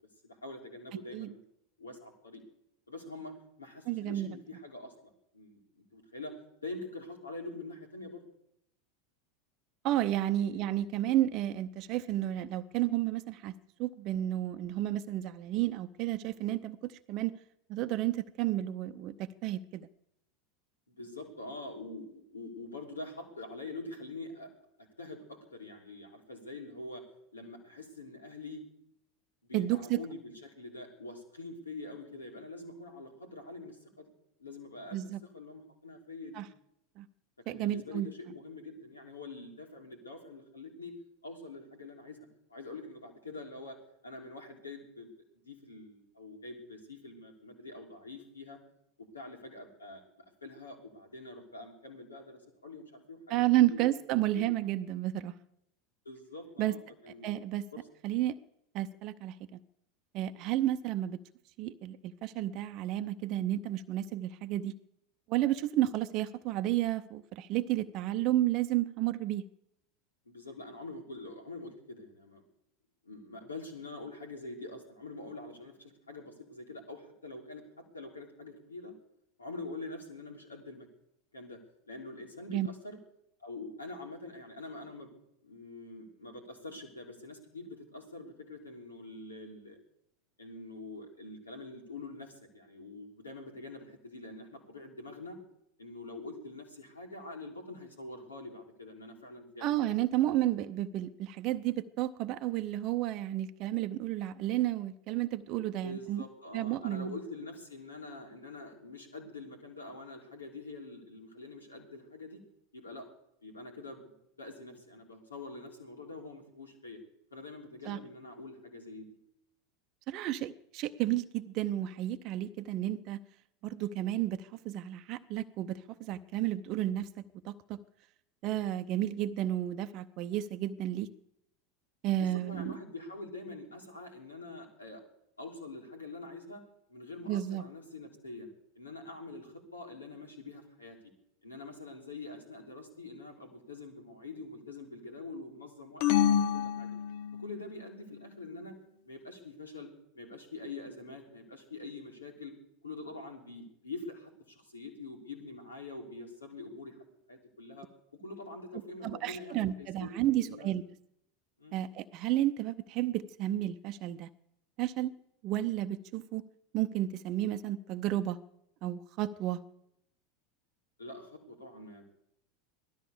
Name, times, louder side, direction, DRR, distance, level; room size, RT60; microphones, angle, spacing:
voice 1, 0.2-1.4 1.8-2.4 2.9-6.3 6.6-8.2 10.4-10.7 20.9-24.5 24.8-27.0 27.3-28.6 29.4-34.1 34.4-36.4 37.5-41.0 41.2-43.8 44.0-45.1 45.4-48.6 49.0-50.0 50.4-54.0 54.3-54.5 56.0-57.3 57.7-57.8 60.4-60.5 70.2-72.4 73.0-78.9 79.4-80.9 81.3-81.6 81.9-83.0 83.4-85.1 85.4-89.8 90.4-95.4 95.8-100.0 105.8-112.4 112.7-113.1 113.4-117.0 117.3-119.2 132.1-135.0 135.4-136.6 136.9-138.5 138.7-141.1 141.4-146.9 147.3-148.8 149.0-149.9 150.1-152.5 152.8-157.0 157.3-160.7 161.6-161.8 171.0-172.0, left 2 dB, 85° left, 2 dB, 3.0 m, -45 dB
voice 2, 3.9-4.4 9.8-13.5 13.8-17.3 17.7-19.9 29.5-30.0 34.9-35.2 36.3-36.4 37.0-37.1 37.5-38.1 53.3-55.3 56.6-56.7 57.2-57.6 58.0-58.3 58.7-59.6 60.1-61.2 61.6-64.7 65.3-69.4 82.5-82.7 99.6-106.2 106.5-107.2 117.8-118.0 120.1-123.2 123.6-127.1 127.4-127.8 128.4-131.1 132.0-132.7 137.3-137.6 159.0-160.8 161.7-164.3 164.8-165.1 165.4-166.4 166.7-168.4 168.8-169.6, right 13 dB, 45° right, 8 dB, 0.7 m, -31 dB
sound 1, 146.0-147.7, left 9 dB, 55° left, 0.6 m, -28 dB
16.5 x 13.0 x 6.8 m, 0.77 s
figure-of-eight pair, 80°, 0 cm